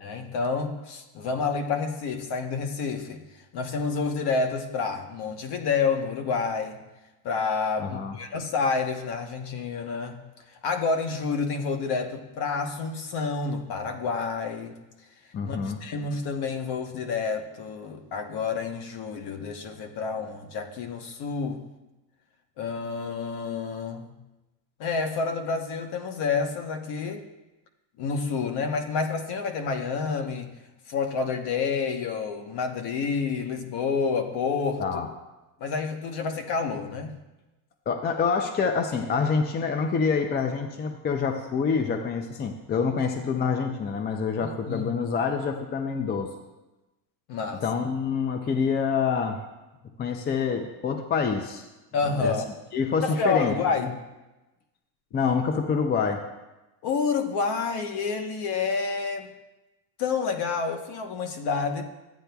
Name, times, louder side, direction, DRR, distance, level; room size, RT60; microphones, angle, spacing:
voice 1, 0.0-3.2 3.5-6.8 7.2-10.2 10.6-14.8 15.4-21.6 22.6-24.1 24.8-27.2 28.0-30.5 30.9-34.8 35.6-37.2 44.4-45.0 47.3-47.6 51.9-52.5 53.0-53.9 56.8-59.3 60.0-61.8, left 5 dB, 55° left, 5 dB, 1.1 m, -29 dB
voice 2, 7.8-8.2 15.3-15.8 34.8-35.1 37.9-46.3 47.6-49.4 50.0-51.6 52.0-52.4 52.7-53.5 53.8-53.9 55.1-56.2, left 5 dB, 20° left, 6 dB, 0.4 m, -26 dB
13.5 x 9.0 x 2.3 m, 1.1 s
cardioid pair, 135°, 48 cm